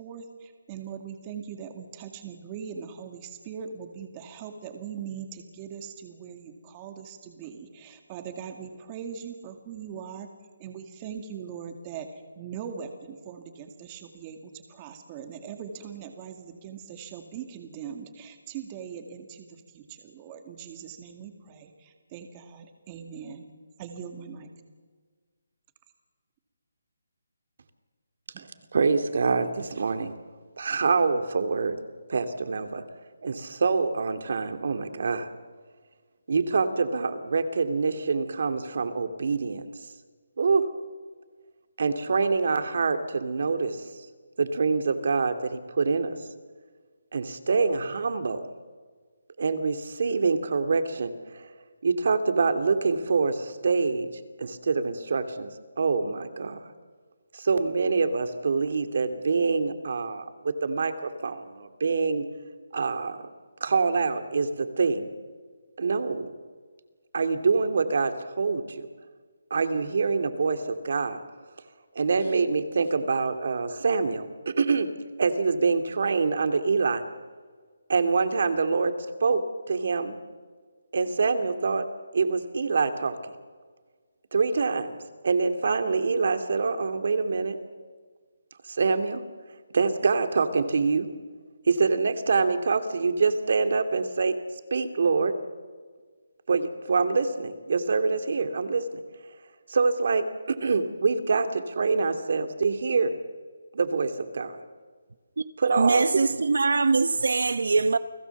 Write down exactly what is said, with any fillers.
forth. And Lord, we thank you that we touch and agree, and the Holy Spirit will be the help that we need to get us to where you called us to be. Father God, we praise you for who you are, and we thank you, Lord, that no weapon formed against us shall be able to prosper, and that every tongue that rises against us shall be condemned today and into the future, Lord. In Jesus' name we pray. Thank God. Amen. I yield my mic. Praise God this morning. Powerful word, Pastor Melva, and so on time. Oh my God. You talked about recognition comes from obedience. Ooh. And training our heart to notice the dreams of God that he put in us, and staying humble and receiving correction. You talked about looking for a stage instead of instructions. Oh my God. So many of us believe that being uh, with the microphone or being uh, called out is the thing. No. Are you doing what God told you? Are you hearing the voice of God? And that made me think about uh, Samuel as he was being trained under Eli. And one time the Lord spoke to him, and Samuel thought it was Eli talking. Three times. And then finally Eli said, uh-oh, wait a minute. Samuel, that's God talking to you. He said the next time he talks to you, just stand up and say, speak, Lord, for, you, for I'm listening. Your servant is here. I'm listening. So it's like we've got to train ourselves to hear the voice of God. Put on. Message tomorrow, Miss Sandy.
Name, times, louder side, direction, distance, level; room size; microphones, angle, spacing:
voice 1, 0.0-10.3 10.6-23.4 23.8-24.5 28.3-28.5, right 7 dB, 20° right, 2.1 m, -41 dB
voice 2, 28.7-30.1 30.6-31.8 32.1-32.8 33.2-35.3 36.3-39.7 40.4-40.6 41.8-43.8 44.4-46.2 47.1-48.5 49.4-51.4 51.8-54.1 54.4-56.7 57.3-62.3 62.7-63.3 63.6-65.1 65.8-66.3 67.1-68.9 69.5-71.2 71.9-74.9 75.2-77.0 77.9-78.9 79.2-80.2 80.9-81.9 82.1-83.2 84.3-84.9 85.2-87.6 88.7-89.2 89.7-91.1 91.7-94.4 94.7-95.3 96.5-98.8 99.7-103.2 103.7-104.6 105.6-106.1, right 4 dB, 55° right, 2.4 m, -25 dB
voice 3, 105.7-108.0, right 4 dB, 75° right, 1.0 m, -23 dB
29.5 x 20.0 x 7.2 m
hypercardioid pair, 170°, 0 cm